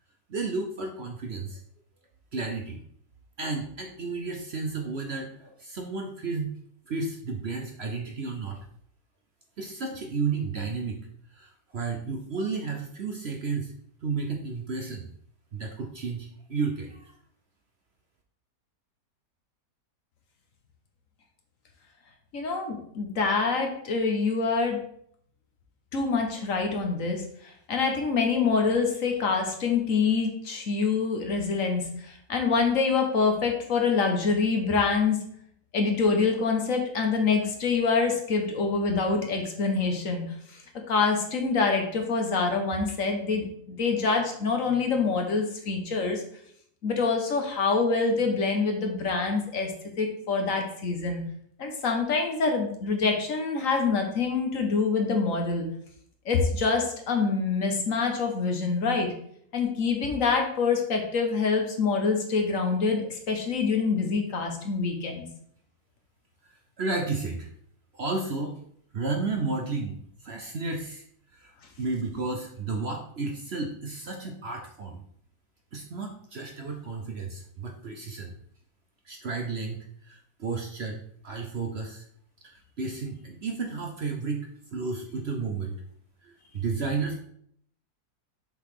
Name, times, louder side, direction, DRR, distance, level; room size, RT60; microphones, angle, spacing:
voice 1, 0.3-1.6 2.3-2.8 3.4-6.6 6.9-8.6 9.6-11.1 11.3-13.7 14.0-15.1 15.5-17.1 66.4-67.5 67.9-68.6 68.9-69.9 70.2-71.0 71.3-71.5 71.8-75.0 75.7-78.3 79.0-82.0 82.4-85.8 86.2-87.1, right 4 dB, 50° right, 3 dB, 0.9 m, -32 dB
voice 2, 22.3-24.8 25.9-27.2 27.7-35.2 35.7-40.2 40.9-46.2 46.8-49.7 50.0-51.2 51.6-55.7 56.3-59.1 59.5-65.3, left 4 dB, 60° left, 3 dB, 1.4 m, -26 dB
6.9 x 3.9 x 4.9 m, 0.66 s
omnidirectional pair, 1.7 m